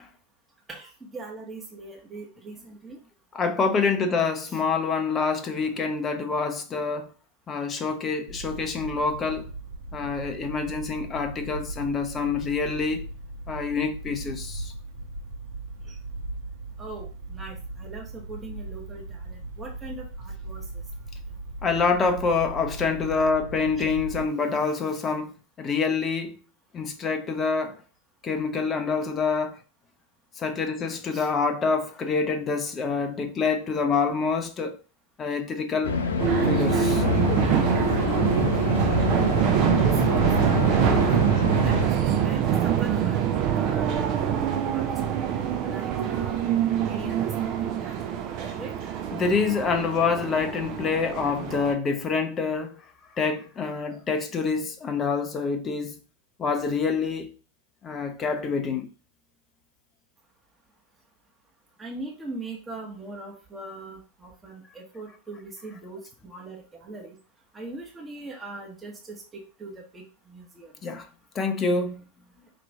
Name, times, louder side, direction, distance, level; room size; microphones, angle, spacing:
voice 1, 0.7-3.0 4.5-4.6 15.8-16.0 16.8-20.8 31.1-31.3 39.7-41.9 42.2-44.1 44.7-45.2 45.6-46.4 46.9-48.7 61.8-67.2 67.5-70.7, right 2 dB, 10° right, 1.2 m, -41 dB
voice 2, 3.3-7.1 7.5-9.5 9.9-13.1 13.5-14.7 21.6-26.4 26.7-27.8 28.2-29.6 30.4-34.8 35.2-36.0 36.5-37.0 49.1-52.8 53.2-56.0 56.4-57.3 57.8-58.9 70.8-71.1 71.3-72.0, left 4 dB, 25° left, 0.7 m, -26 dB
sound 1, 8.3-24.3, right 2 dB, 70° right, 0.8 m, -38 dB
sound 2, 35.8-41.9, left 4 dB, 65° left, 0.6 m, -26 dB
sound 3, 36.2-51.7, right 9 dB, 40° right, 0.6 m, -25 dB
4.9 x 3.0 x 3.5 m
figure-of-eight pair, 90°, 0 cm